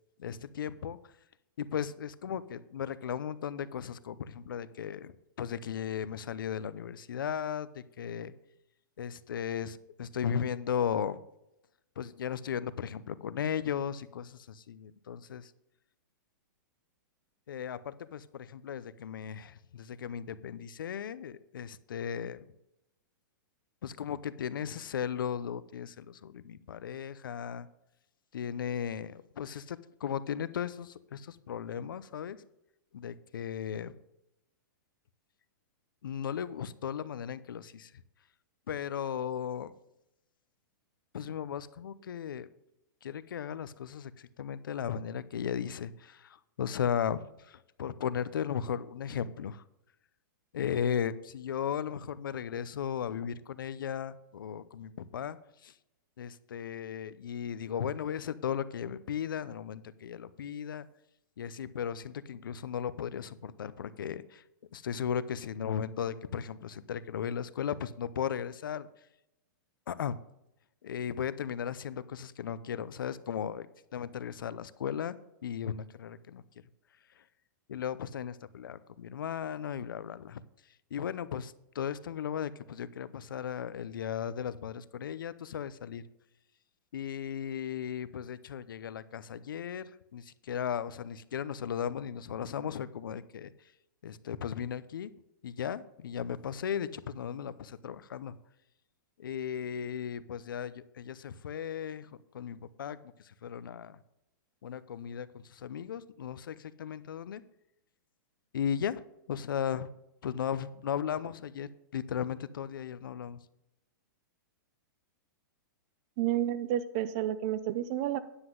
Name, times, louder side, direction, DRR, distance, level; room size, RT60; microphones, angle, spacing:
voice 1, 0.2-1.0 1.6-5.1 5.4-8.3 9.0-11.2 12.0-15.5 17.5-22.4 23.8-27.7 28.3-32.4 32.9-33.9 36.0-37.9 38.7-39.7 41.1-42.5 43.0-49.6 50.5-55.4 55.6-55.7 56.2-60.9 61.4-64.4 64.7-68.9 69.9-70.2 70.8-73.7 73.9-75.1 75.4-76.4 77.7-80.4 80.9-86.0 86.9-93.5 94.0-95.1 95.4-98.4 99.2-102.1 102.3-104.0 104.6-107.4 108.5-109.0 109.3-109.9 110.2-113.4, left 8 dB, 90° left, 16 dB, 0.6 m, -36 dB
voice 2, 116.2-118.2, right 12 dB, 35° right, 14 dB, 0.6 m, -30 dB
9.7 x 7.9 x 3.8 m, 0.86 s
hypercardioid pair, 155°, 11 cm